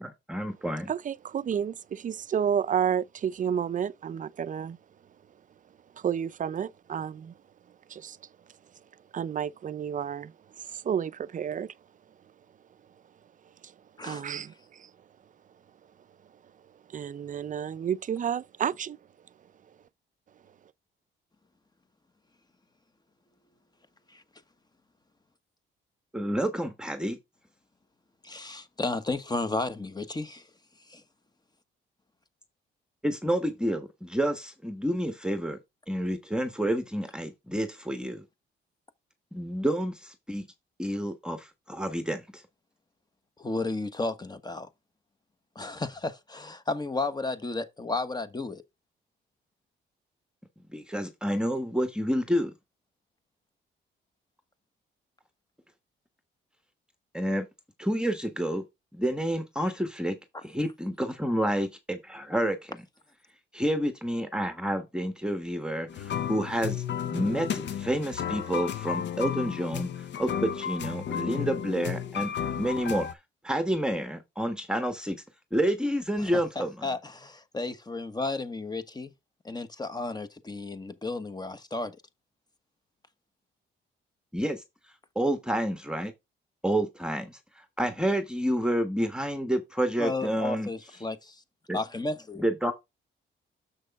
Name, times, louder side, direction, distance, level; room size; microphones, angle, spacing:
voice 1, 0.0-0.9 26.1-27.2 33.0-35.6 35.9-38.2 39.3-40.4 40.8-42.4 50.7-52.5 57.1-57.5 57.8-58.6 58.9-60.2 60.4-62.8 63.5-66.8 67.1-69.9 70.2-73.1 73.4-75.2 75.5-76.9 84.3-84.6 85.1-86.1 86.6-87.4 87.8-90.7 91.7-91.8 92.4-92.7, equal, 5° right, 1.2 m, -29 dB
voice 2, 0.9-4.8 6.0-7.3 7.9-8.2 9.1-10.3 10.7-11.7 13.6-13.7 14.0-14.9 16.9-19.0, right 8 dB, 40° right, 0.5 m, -31 dB
voice 3, 28.2-30.5 30.9-31.0 43.4-44.7 45.5-48.6 76.2-79.1 79.4-82.0 90.0-91.4 91.7-92.4, left 3 dB, 20° left, 1.2 m, -33 dB
sound 1, 65.9-73.1, left 8 dB, 65° left, 0.9 m, -33 dB
6.9 x 6.3 x 3.6 m
cardioid pair, 90°, 20 cm